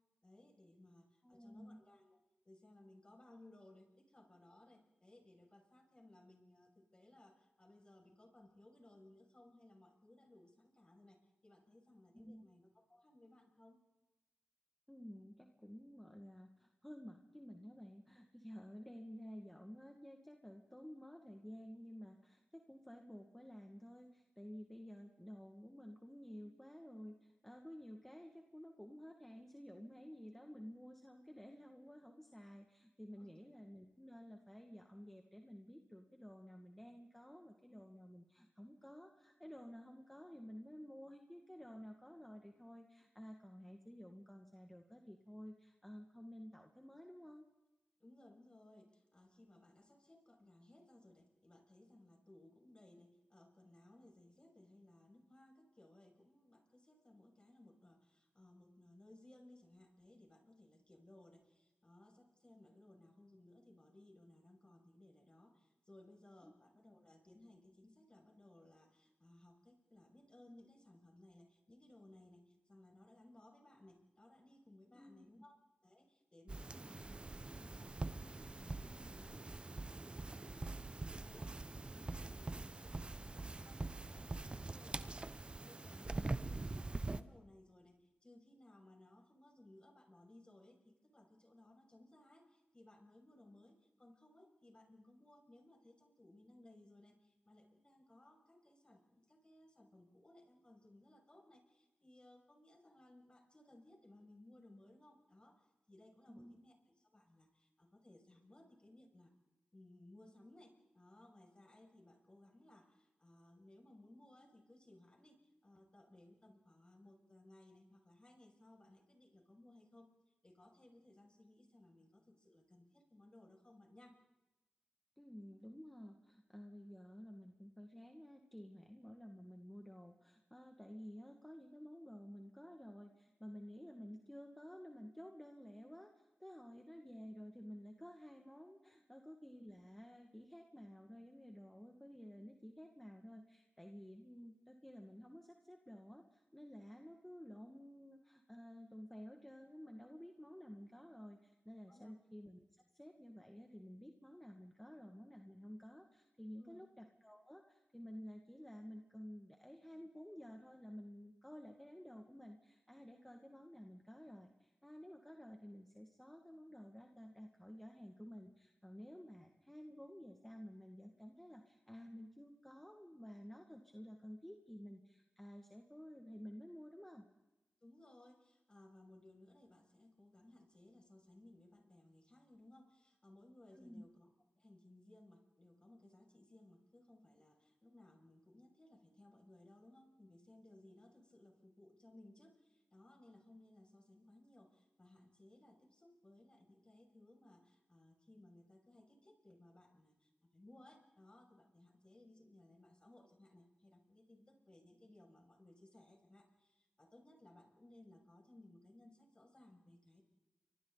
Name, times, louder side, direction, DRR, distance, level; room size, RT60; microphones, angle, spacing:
voice 1, 0.2-2.2 2.4-13.8 33.2-33.3 48.0-75.6 75.8-109.3 109.7-120.1 120.4-124.2 151.9-152.1 156.6-156.9 177.8-210.2, left 1 dB, 30° left, 2 dB, 6.7 m, -63 dB
voice 2, 1.2-1.8 12.1-12.4 14.9-47.4 66.4-66.5 74.9-75.2 106.3-106.6 125.2-152.7 152.9-177.3 183.7-184.0, equal, 10° left, 3 dB, 2.1 m, -53 dB
sound 1, 76.5-87.2, right 2 dB, 35° right, 0.9 m, -44 dB
30.0 x 25.0 x 4.1 m, 1.0 s
cardioid pair, 60°, 3 cm